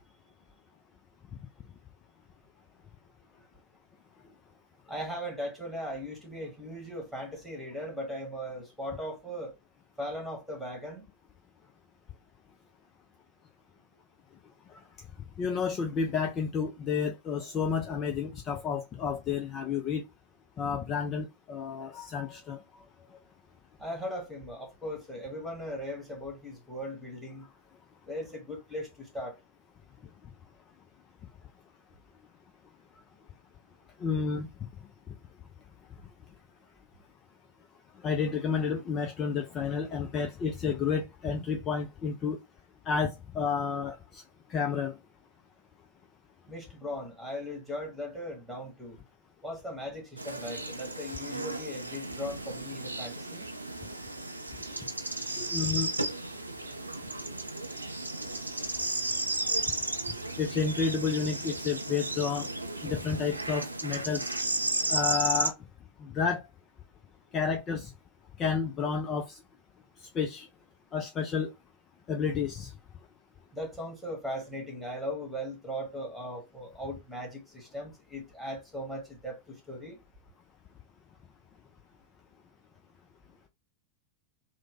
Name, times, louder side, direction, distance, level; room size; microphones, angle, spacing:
voice 1, 4.9-9.5 10.0-11.0 23.8-27.5 28.1-29.3 46.5-49.0 49.4-53.4 55.4-55.5 73.5-80.0, equal, ahead, 1.5 m, -38 dB
voice 2, 15.4-20.0 20.6-22.8 34.0-34.5 38.0-42.4 42.9-44.2 44.5-45.0 55.5-55.9 60.4-62.5 62.8-64.3 64.9-65.5 66.0-66.4 67.3-67.9 68.4-69.4 70.1-70.5 70.9-71.5 72.1-72.7, left 6 dB, 30° left, 0.4 m, -30 dB
sound 1, 50.2-65.5, right 2 dB, 85° right, 0.4 m, -34 dB
3.1 x 2.1 x 3.6 m
figure-of-eight pair, 90°, 0 cm